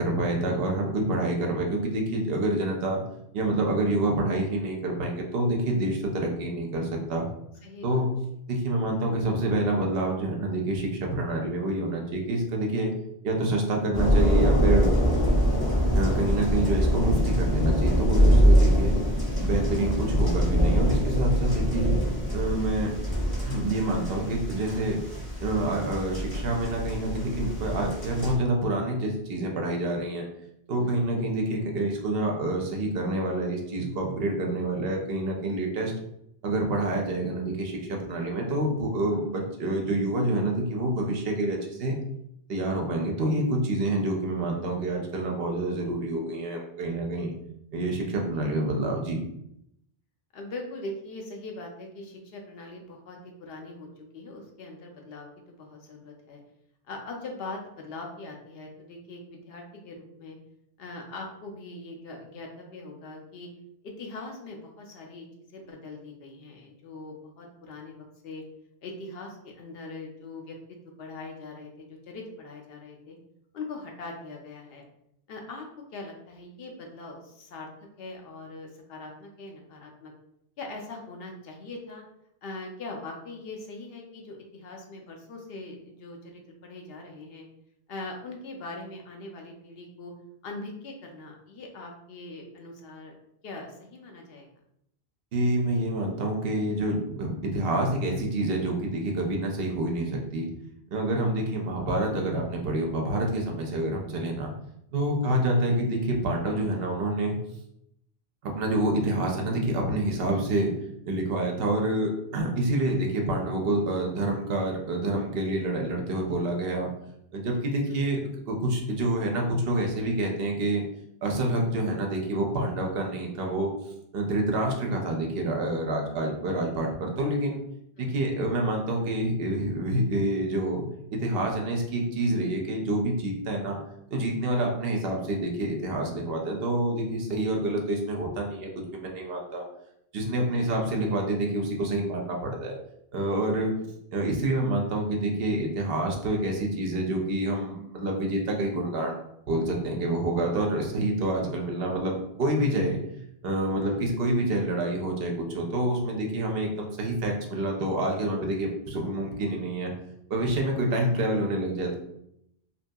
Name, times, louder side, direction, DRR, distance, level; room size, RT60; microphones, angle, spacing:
voice 1, 0.0-3.0 3.3-7.3 7.8-8.1 8.5-12.9 13.2-15.0 15.9-19.0 19.4-21.9 22.3-22.9 23.4-30.2 30.7-35.9 36.4-42.0 42.5-47.3 47.7-49.2 95.3-100.5 100.9-104.5 104.9-107.4 108.4-110.7 111.0-116.9 117.3-118.2 118.5-120.8 121.2-123.7 124.1-127.6 128.0-133.8 134.1-139.6 140.1-142.8 143.1-143.7 144.1-149.2 149.5-153.0 153.4-159.9 160.3-162.0, right 1 dB, 70° right, 1 dB, 0.8 m, -27 dB
voice 2, 7.6-8.3 30.8-31.0 35.7-35.9 48.3-48.4 50.3-53.9 54.1-56.4 56.9-60.4 60.8-63.5 63.8-65.3 65.5-68.4 68.8-73.2 73.5-74.8 75.3-75.7 75.9-77.7 78.0-80.1 80.6-82.0 82.4-87.5 87.9-90.1 90.4-93.2 93.4-94.5 105.2-105.4 117.9-118.0 128.0-128.1 140.6-140.7 143.8-143.9 153.8-154.0, left 2 dB, 70° left, 1 dB, 0.8 m, -41 dB
sound 1, 13.9-28.4, equal, 25° left, 0.7 m, -24 dB
2.8 x 2.6 x 2.2 m, 0.76 s
omnidirectional pair, 1.1 m